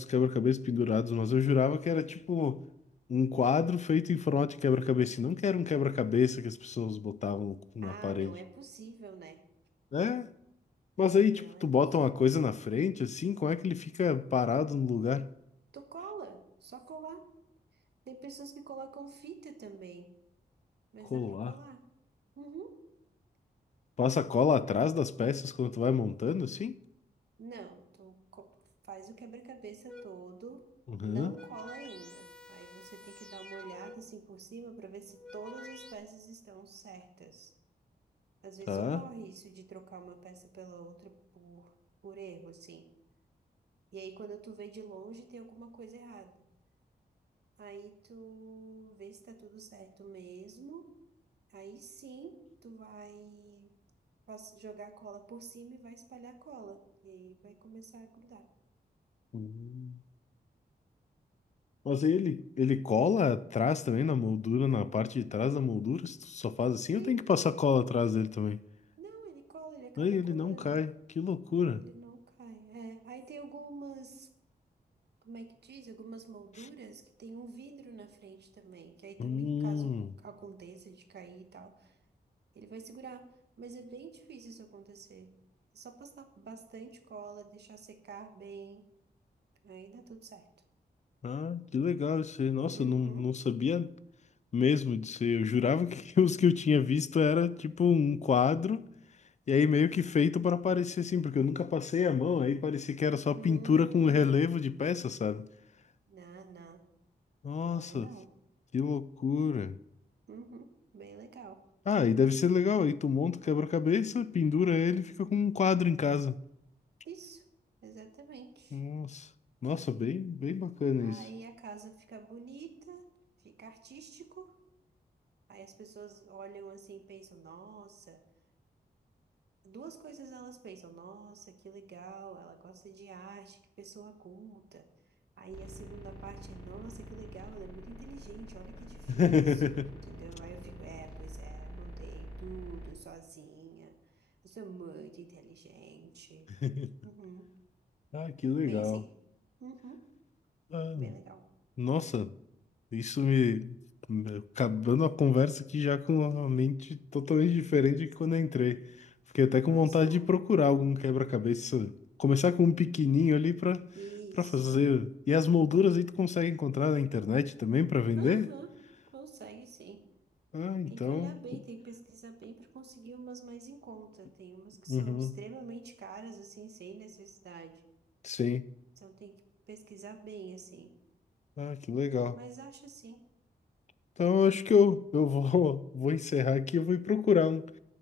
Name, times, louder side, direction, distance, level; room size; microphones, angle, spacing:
voice 1, 0.0-2.6 3.1-8.3 9.9-10.3 11.0-15.3 21.1-21.5 24.0-26.7 31.0-31.3 38.7-39.1 59.3-60.0 61.9-68.6 70.0-71.8 79.2-80.0 91.2-94.0 94.5-98.9 99.5-105.5 107.4-108.1 108.7-109.8 111.9-116.4 118.7-119.3 119.6-121.2 139.1-139.9 146.6-146.9 148.1-149.0 150.7-151.1 151.8-152.3 152.9-153.8 154.1-159.1 159.3-161.9 162.2-163.8 164.4-168.5 170.5-171.4 174.9-175.4 178.2-178.7 181.6-182.4 184.2-187.8, left 6 dB, 45° left, 0.4 m, -28 dB
voice 2, 7.8-9.4 11.3-12.3 15.7-17.3 17.7-20.1 20.9-21.8 22.4-22.8 27.4-28.5 28.8-30.6 31.0-37.5 38.4-41.7 42.0-42.9 43.9-46.4 47.6-50.9 51.5-53.7 54.3-58.5 66.9-67.2 69.0-70.9 71.5-74.3 75.2-82.0 82.5-83.3 83.6-85.4 85.7-88.9 89.6-90.5 92.7-93.3 103.3-104.4 106.1-106.9 107.6-108.3 110.3-111.6 117.0-117.4 117.8-118.8 121.0-123.1 123.4-124.5 125.5-128.2 129.6-134.9 135.4-146.5 147.0-147.5 148.6-149.1 149.6-150.0 150.9-151.5 159.7-160.3 163.9-164.9 168.2-168.8 169.1-170.1 170.9-177.8 179.0-179.4 179.7-180.9 182.3-183.2, right 5 dB, 80° right, 1.2 m, -48 dB
sound 1, 29.9-30.3 31.1-34.2 35.0-35.9, left 2 dB, 5° left, 0.6 m, -51 dB
whistling sound, 135.5-142.9, equal, 20° left, 3.4 m, -46 dB
8.7 x 7.0 x 8.8 m
wide cardioid pair, 160°, 17 cm